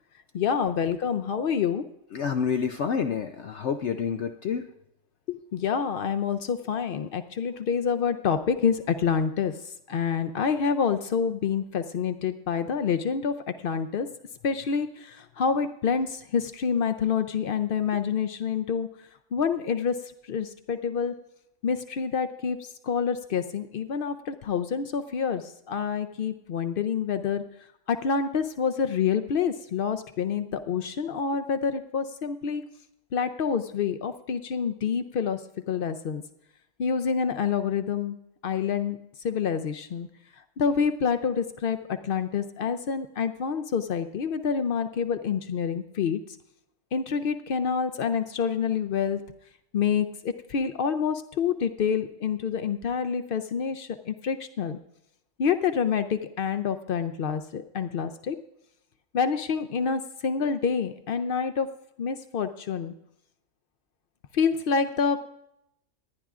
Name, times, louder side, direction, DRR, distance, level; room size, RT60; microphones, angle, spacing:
voice 1, 0.3-1.8 5.3-9.5 9.9-14.1 14.4-18.9 19.3-20.0 20.3-21.1 21.6-27.4 27.9-32.6 33.1-35.4 35.7-36.2 36.8-38.2 38.4-39.0 39.2-40.1 40.6-41.8 42.0-46.2 46.9-49.2 49.7-54.8 55.4-58.4 59.1-61.7 62.0-62.9 64.3-65.2, left 6 dB, 90° left, 9 dB, 0.4 m, -27 dB
voice 2, 2.1-4.7, left 7 dB, 60° left, 6 dB, 0.8 m, -28 dB
25.5 x 10.5 x 2.4 m, 0.83 s
omnidirectional pair, 1.6 m